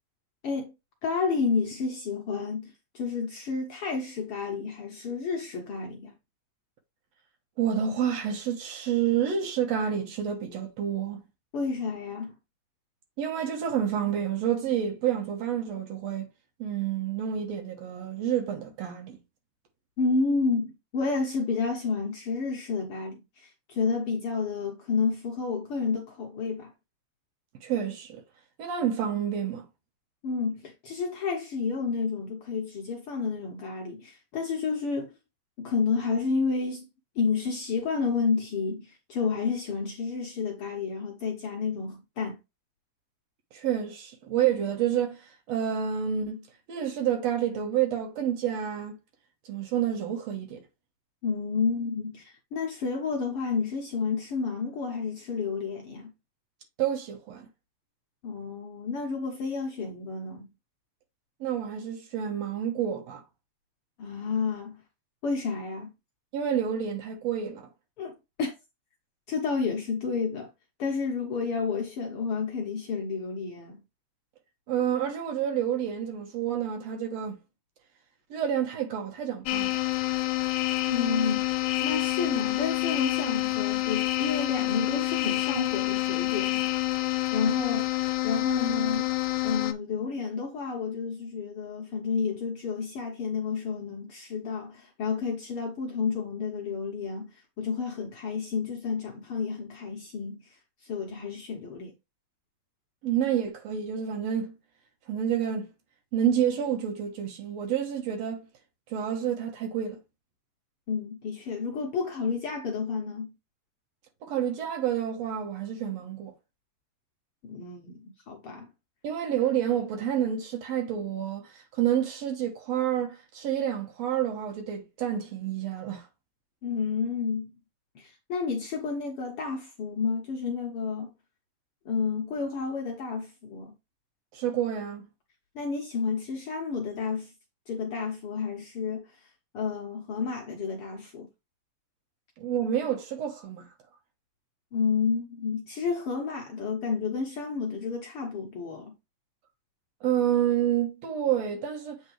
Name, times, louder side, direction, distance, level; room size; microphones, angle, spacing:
voice 1, 1.0-6.1 11.5-12.3 20.0-26.7 30.2-35.1 35.6-36.9 37.1-42.4 51.2-56.1 58.2-60.5 64.0-64.8 65.2-65.9 68.0-68.6 69.3-70.5 70.8-73.8 80.9-81.4 81.8-86.7 87.3-87.9 88.2-89.0 89.4-101.9 110.9-113.3 117.4-118.7 126.6-127.5 127.9-131.1 131.8-133.7 135.5-137.3 137.7-139.3 139.5-141.3 144.7-148.9, left 5 dB, 65° left, 1.5 m, -30 dB
voice 2, 7.6-11.2 13.2-16.3 16.6-19.2 27.6-28.2 28.6-29.6 43.5-49.0 49.5-50.6 56.8-57.5 61.4-63.2 66.3-67.7 74.7-77.4 78.3-79.7 103.0-104.5 105.1-105.7 106.1-108.5 108.9-110.0 114.2-116.3 119.0-126.0 134.3-135.1 142.4-143.7 150.0-152.0, right 9 dB, 65° right, 2.0 m, -29 dB
sound 1, 79.5-89.7, left 18 dB, 90° left, 2.2 m, -28 dB
8.1 x 4.0 x 3.1 m
omnidirectional pair, 3.6 m